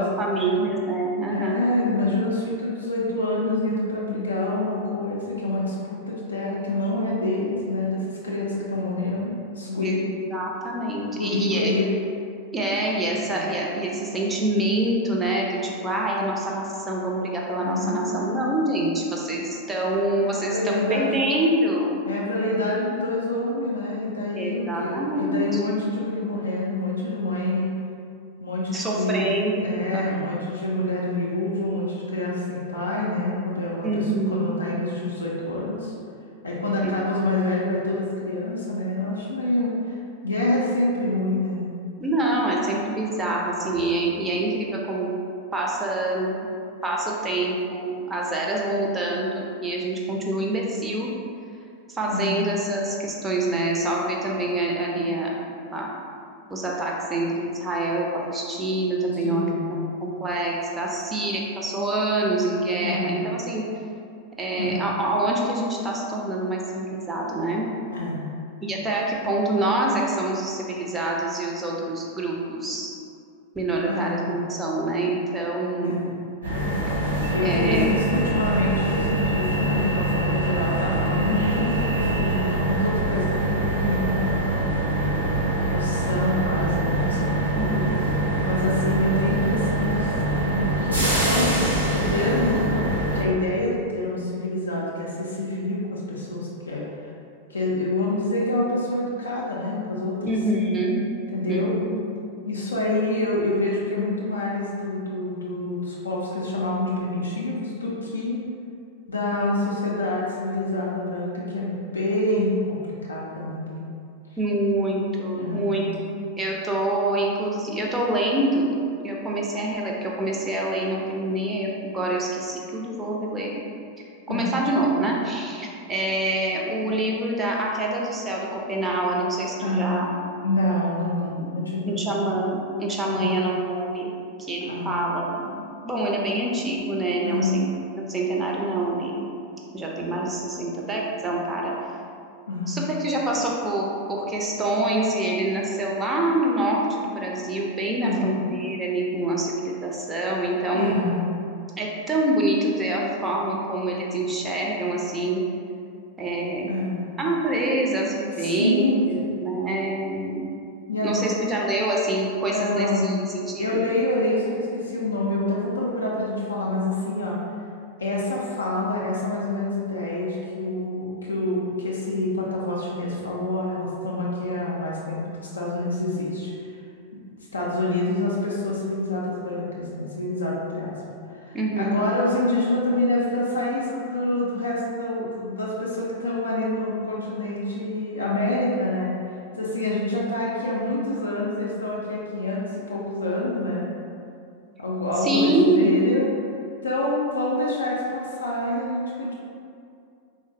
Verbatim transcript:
As famílias, né. Aham. É, imagina os filhos com dezoito anos indo para brigar uma coisa que é uma disputa de terra que não é deles, né, desses crianças que estão morrendo. Desculpa. Exatamente. E e é Horrível. é, e essa e a e esse sentimento, né, do tipo: "Ai, a nossa nação, vamos brigar pela nossa nação". Não, gente, vocês estão vocês estão Verdade. perdendo. É para a idade do transhumano, né, e daí o quê? E daí um Exatamente. monte de guri morrendo, um monte de mãe, um monte de filho Sofrendo. é, um monte de mulher viúva, um monte de criança sem pai, né, o papel a pessoa quando Uhum. está em de dezoito anos. Aí quando acaba os mais velhos vai todas criança, né, eu acho meio guerra é sempre ruim, né. Não, é sempre bizarro, assim, e é e é incrível como passa passa o tempo, as eras vão mudando e a gente continua imbecil fazendo Uhum. essas questões, né, só ver também, eh, ali a a os ataques entre Israel e Palestina, também é uma Sim. questão complexa, a Síria que passou anos em guerra, então Uhum. assim, eh, a É. aonde que a gente está se tornando mais civilizado, né. É. E até a que ponto nós é que somos os civilizados e os outros grupos minoritários É. não são, né, então É. É que tem é visto ultimamente esse vídeo que estão falando que a União Africana como todo o país africano opressão quase, né, escravidão, mas assim, eu tenho a impressão que tirando que a ideia do termo civilizado, que é ser civil com as pessoas, que é que é vamos dizer que é uma pessoa educada, né, com as outras, Uhum. entendeu? Uhum. Isso aí eu eu vejo que é muito mais do do do dos povos que eles chamavam de primitivos, do que da sociedade civilizada branca, que é bem complicada, né, bem Muito, é. muito. Eu estou inclusi eu estou lendo, eu comecei a reler, porque eu comecei a ler e não terminei, agora eu esqueci tudo, vou reler. Começar de Uhum. novo, né. Eh, o livro da A Queda do Céu, do Copenau, eu não sei se tu já Ah, não, não, não, não tive Um xamã um xamã Aham. Yanomami, que ele Ah. fala bom, ele é bem antigo, né, ele é um cen Uhum. é um centenário não, ele já tem mais de sessenta décadas, é um cara Uhum. super que já passou por por questões e ele nasceu lá no norte do Brasil, bem na Uhum. fronteira ali com a civilização, então Aham. é tão bonito ver a forma como eles enxergam, assim, eh, É. a natureza, as Sim. vivências, né. E Não sei se tu já leu, assim, coisas nesse Não, eu sentido. leio, eu leio, só que eu esqueci o nome, eu até vou procurar pra gente falar, mas assim, ó, essa fala, essa mais ou menos ideia de que o que o que esse porta-voz chinês falou: "Olha, nós estamos aqui há mais tempo do que Estados Unidos existe". Estados Unidos, as pessoas civilizadas brancas, né, civilizado entre aspas. Uhum. Agora os indígenas também devem dançar isso do do resto do do das pessoas que estão ali no continente América, né. Diz assim: "A gente já está aqui há muitos anos, eles estão aqui há quinhentos e poucos anos", né, algo algo nesse Sim. gênero, então vamos deixar isso passar e a gente conti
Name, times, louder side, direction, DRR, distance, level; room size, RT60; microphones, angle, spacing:
voice 1, 0.0-1.8 9.8-10.0 10.3-11.7 12.5-22.0 24.3-25.4 28.7-30.3 33.8-34.6 36.8-36.9 37.4-37.5 42.0-45.1 45.5-46.5 46.8-51.1 51.9-55.9 56.5-59.4 59.7-63.6 64.4-67.7 68.6-72.9 73.5-75.9 77.4-78.0 87.5-88.0 100.2-101.0 101.5-102.0 114.4-115.8 116.4-118.8 119.0-123.6 124.3-130.1 131.9-134.1 134.4-137.6 138.0-139.2 139.7-141.7 142.7-151.0 151.8-155.4 156.2-156.7 157.2-160.4 161.0-163.8 181.5-182.0 195.2-195.9, right 1 dB, 15° right, -2 dB, 0.5 m, -26 dB
voice 2, 1.3-10.1 11.2-11.9 13.0-13.3 17.6-18.5 20.1-21.1 22.0-27.7 28.4-29.3 29.6-35.9 36.4-40.0 40.2-41.8 52.1-52.4 54.9-55.1 59.2-59.6 62.8-63.2 64.6-64.7 67.9-68.3 73.8-74.3 75.8-76.2 77.3-84.4 85.6-87.7 88.4-90.2 90.4-92.6 93.1-96.8 97.5-100.3 101.3-101.7 102.4-108.4 109.1-113.8 115.3-115.8 124.3-124.5 129.6-130.0 130.4-132.2 133.0-133.3 134.7-135.0 137.2-137.6 142.5-142.8 148.0-148.3 150.7-151.3 156.7-157.1 158.4-159.1 160.9-161.2 162.5-163.1 163.6-167.4 168.0-176.5 177.1-177.2 177.5-180.9 181.3-189.1 189.6-193.9 194.8-196.3 196.8-199.3, left 2 dB, 75° left, -4 dB, 0.4 m, -26 dB
sound 1, 76.4-93.2, right 1 dB, 85° right, 0.9 m, -24 dB
3.6 x 2.1 x 2.5 m, 2.4 s
figure-of-eight pair, 90°, 0 cm